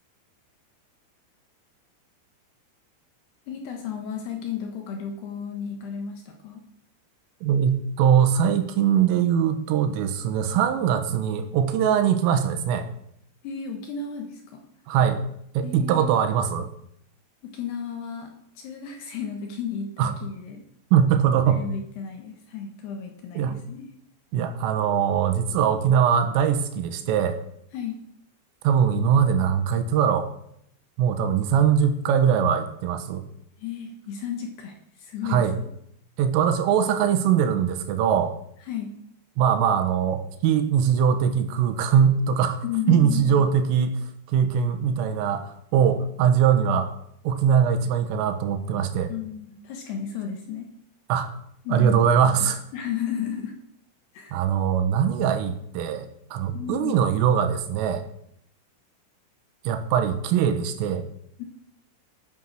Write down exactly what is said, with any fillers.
杉田さんは最近どこか旅行に行かれましたか？えっと、最近で言うとですね、さんがつに沖縄に行きましたですね。えー、沖縄ですか？はい。え、行ったことえー、はあります？沖縄は中学生の時に行ったきあ、りで、なるほど。だいぶ行ってないです。はい、東部行ってないいや、ですね。いや、あのー実は沖縄大好きでして、はい。多分今まで何回行っただろう。もう多分に、さんじゅっかいぐらいは行ってます。えー、に、さんじゅっかい。すごいはい。ですね。えっと、私大阪に住んでるんですけど、はい。まあまあ、あの、非日常的空間とか、うんう非日ん常的経験みたいなを味わうには沖縄が一番いいかなと思ってまして。うん。うん、確かにそうですね。あ、うん。ありがとうございます。あの、何がいいって、あの、うん。海の色がですね、やっぱり綺麗でして、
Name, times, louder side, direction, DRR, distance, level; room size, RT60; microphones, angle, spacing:
voice 1, 3.5-6.6 13.4-14.6 15.6-16.1 17.4-20.6 21.5-23.9 27.7-28.0 33.6-35.5 38.6-39.0 42.6-43.4 49.1-50.7 51.7-52.0 52.3-53.5 54.1-54.4 56.5-57.0 61.4-61.5, left 7 dB, 70° left, 4 dB, 2.9 m, -33 dB
voice 2, 7.4-12.9 14.9-15.2 15.6-16.7 20.0-20.1 20.9-21.7 23.4-23.6 24.3-27.4 28.6-30.3 31.0-33.2 35.3-35.5 36.2-38.3 39.4-46.9 47.3-49.1 51.1-51.3 51.7-52.6 54.3-58.1 59.7-61.1, right 8 dB, 80° right, 8 dB, 3.7 m, -22 dB
11.5 x 9.5 x 6.5 m, 0.72 s
omnidirectional pair, 6.0 m